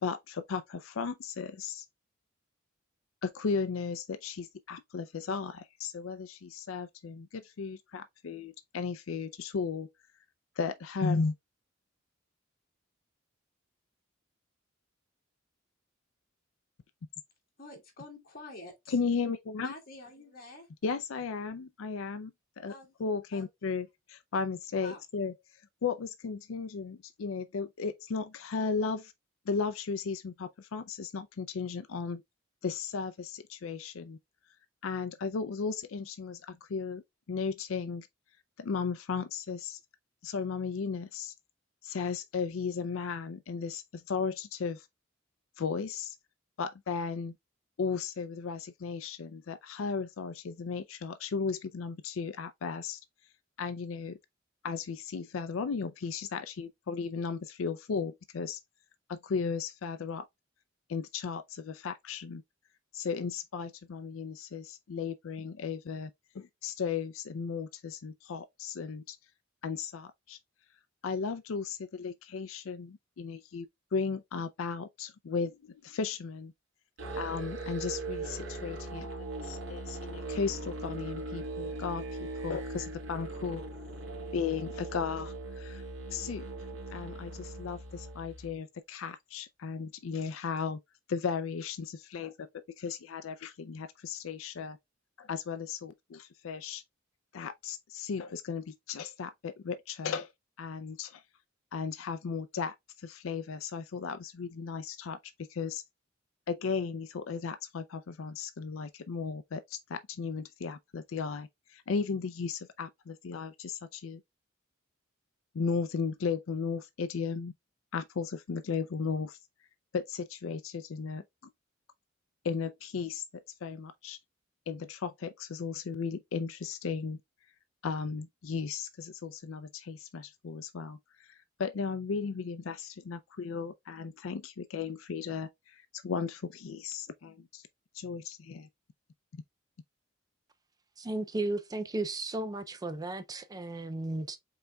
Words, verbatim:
But for Papa Francis, Akuyo knows that she's the apple of his eye. So whether she's served him good food, crap food, any food at all, that her mm. Oh, it's gone quiet. Can you hear me now? Mazzy, are you there? Yes, I am. I am. The oh, call came oh. through by mistake. Oh. So what was contingent, you know, the, it's not her love, the love she receives from Papa Francis is not contingent on this service situation. And I thought was also interesting was Akuyo noting that Mama Francis, sorry, Mama Eunice says, oh, he's a man in this authoritative voice, but then also with resignation that her authority as the matriarch, she'll always be the number two at best. And, you know, as we see further on in your piece, she's actually probably even number three or four because Akuyo is further up in the charts of affection. So in spite of Mama Eunice's labouring over stoves and mortars and pots and and such, I loved also the location, you know, you bring about with the fishermen um, and just really situating it as, as you know, coastal Ghanaian people, Gar people, because of the banku being a Gar soup. And I just love this idea of the catch and, you know, how the variations of flavour, but because you had everything, you had crustacea as well as saltwater fish, that soup was going to be just that bit richer and and have more depth of flavour. So I thought that was a really nice touch because, again, you thought, oh, that's why Papa Francis is going to like it more, but that denouement of the apple of the eye, and even the use of apple of the eye, which is such a northern global north idiom. Apples are from the global north, but situated in a in a piece that's very much in the tropics was also really interesting um, use because it's also another taste metaphor as well. But no, I'm really, really invested in Akuyo, and thank you again, Frida. It's a wonderful piece and a joy to hear. Thank you. Thank you so much for that. And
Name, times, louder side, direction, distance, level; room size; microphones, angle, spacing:
voice 1, 0.0-1.9 3.2-9.9 10.6-11.4 18.9-19.7 20.8-22.3 22.6-22.7 23.0-29.1 29.5-32.2 32.6-34.2 34.8-37.0 37.3-38.1 38.6-39.8 40.2-41.3 41.8-44.9 45.6-46.2 46.6-47.4 47.8-53.0 53.6-54.2 54.6-58.6 59.1-60.3 60.9-62.4 62.9-69.2 69.6-70.4 71.0-76.5 77.2-79.1 79.4-83.6 84.3-85.8 86.1-86.4 86.9-90.8 91.1-92.5 92.8-94.8 95.2-96.8 97.3-100.3 100.6-101.2 101.7-105.8 106.5-114.2 115.5-117.5 117.9-119.4 119.9-121.2 122.4-123.3 123.6-124.2 124.7-127.2 127.8-137.7 137.9-138.7, left 5 dB, 80° left, 0.4 m, -35 dB
voice 2, 17.6-19.0 19.6-20.7 22.7-22.9 23.3-23.5 24.8-25.0, left 2 dB, 50° left, 2.1 m, -47 dB
Musical instrument, 77.0-88.6, right 2 dB, 80° right, 2.2 m, -40 dB
voice 3, 141.0-144.4, right 2 dB, 20° right, 0.4 m, -34 dB
5.5 x 3.9 x 2.3 m
head